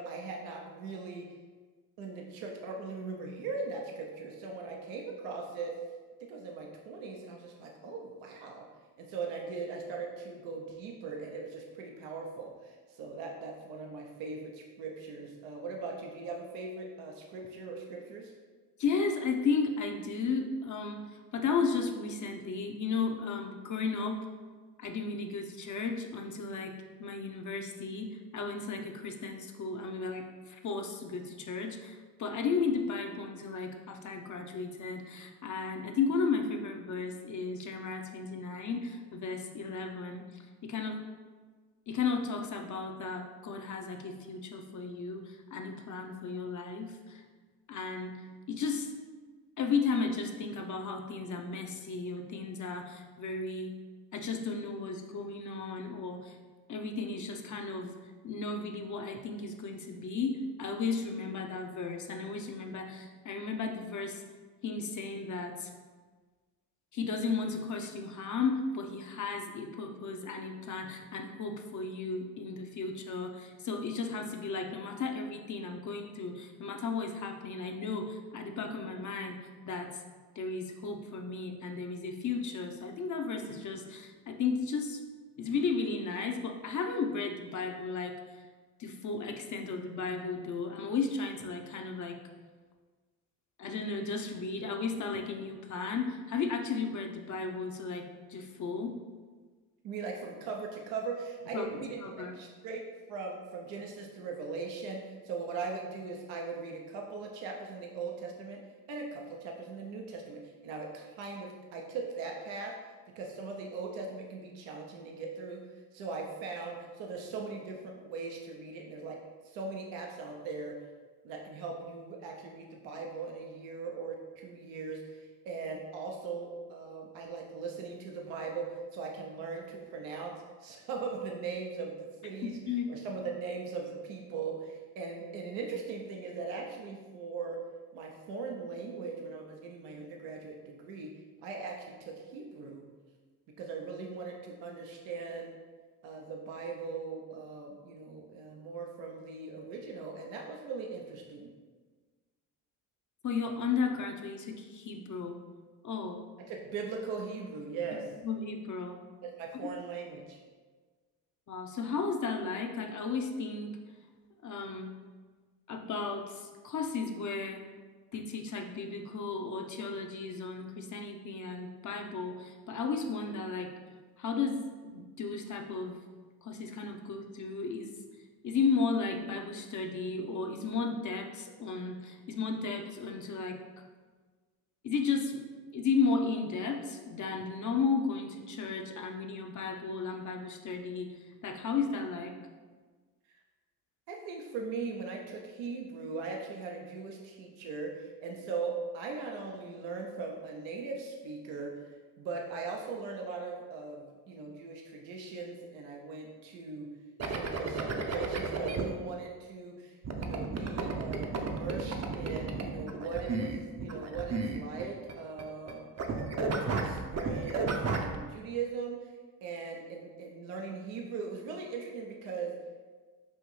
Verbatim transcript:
I had not really, in the church, I don't really remember hearing that scripture. So when I came across it, I think I was in my twenties, and I was just like, oh, wow. And so when I did, I started to go deeper, and it was just pretty powerful. So that, that's one of my favorite scriptures. Uh, what about you? Do you have a favorite uh, scripture or scriptures? Yes, I think I do. Um, but that was just recently. You know, um, growing up, I didn't really go to church until like my university. I went to like a Christian school and we were like forced to go to church. But I didn't read the Bible until like after I graduated. And I think one of my favorite verse is Jeremiah twenty-nine, verse eleven. It kind of it kind of talks about that God has like a future for you and a plan for your life. And it just, every time I just think about how things are messy or things are very, I just don't know what's going on, or everything is just kind of not really what I think is going to be, I always remember that verse. And I always remember, I remember the verse, him saying that he doesn't want to cause you harm, but he has a purpose and a plan and hope for you in the future. So it just has to be like, no matter everything I'm going through, no matter what is happening, I know at the back of my mind that there is hope for me and there is a future. So I think that verse is just, I think it's just, it's really, really nice. But I haven't read the Bible, like the full extent of the Bible though. I'm always trying to like kind of like, I don't know, just read. I always start like a new plan. Have you actually read the Bible to like the full? You mean like from cover to cover? I didn't Cover read to it like cover. straight from, from Genesis to Revelation. So what I would do is I would read a couple of chapters in the Old Testament and a couple of chapters in the New Testament. And I would kind of, I took that path because some of the Old Testament can be challenging to get through. So I found, so there's so many different ways to read it. And there's like so many apps out there that can help you actually read the Bible in a year or two years. And also, um, I like listening to the Bible so I can learn to pronounce some of the names of the cities or some of the names of the people. And, and an interesting thing is that actually for my foreign language, when I was getting my undergraduate degree, I actually took Hebrew because I really wanted to understand uh, the Bible, uh, you know, uh, more from the original, and that was really interesting. For your undergraduate, you took Hebrew. I Oh, took biblical Hebrew, yes, for Hebrew. as my foreign language. Wow. So how is that like? Like I always think um, about courses where they teach like biblical or theologies on Christianity and Bible, but I always wonder like how does those type of courses kind of go through? Is is it more like Bible study, or is more depth on is more depth onto like, is it just, is it more in depth than the normal going to church and reading your Bible and Bible study? Like how is that like? I think for me, when I took Hebrew, I actually had a Jewish teacher. And so I not only learned from a native speaker, but I also learned a lot of, of you know, Jewish traditions. And I went to some of their celebrations. I really wanted to, you know, be uh, immersed in, you know, what is, you know, what it's like uh, to experience Judaism. And in, in learning Hebrew, it was really interesting because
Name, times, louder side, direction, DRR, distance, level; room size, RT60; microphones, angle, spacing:
voice 1, 0.0-1.3 2.0-5.8 6.2-8.6 9.0-18.3 99.8-102.0 102.3-102.8 103.1-108.6 108.9-112.7 113.1-119.2 119.4-120.8 121.2-130.3 130.6-132.6 132.9-137.6 137.9-141.1 141.4-142.8 143.6-145.5 146.0-151.5 156.5-158.1 159.2-160.4 194.1-201.8 202.2-206.9 207.3-215.9 216.3-217.7 217.9-219.1 219.4-222.6, right 4 dB, 75° right, 1 dB, 0.6 m, -40 dB
voice 2, 18.8-24.2 24.8-26.7 27.0-40.2 40.6-41.0 41.9-47.2 47.7-48.9 49.6-53.7 54.1-56.4 56.7-57.9 58.2-64.2 64.6-65.7 66.9-80.0 80.4-85.0 85.4-88.1 88.8-92.2 93.6-99.0 101.5-101.7 102.0-102.3 132.4-132.9 153.2-155.4 155.8-156.2 158.2-159.0 159.6-159.7 161.5-163.7 164.4-164.9 165.7-167.6 168.1-173.7 174.2-176.0 176.4-177.9 178.4-183.6 184.8-185.5 185.7-192.3, left 4 dB, 40° left, 4 dB, 0.7 m, -34 dB
sound 1, 207.2-208.8 210.0-215.1 215.4-215.7 216.0-218.2, right 4 dB, 35° right, 0.6 m, -33 dB
5.6 x 2.6 x 3.1 m, 1.4 s
hypercardioid pair, 50°, 46 cm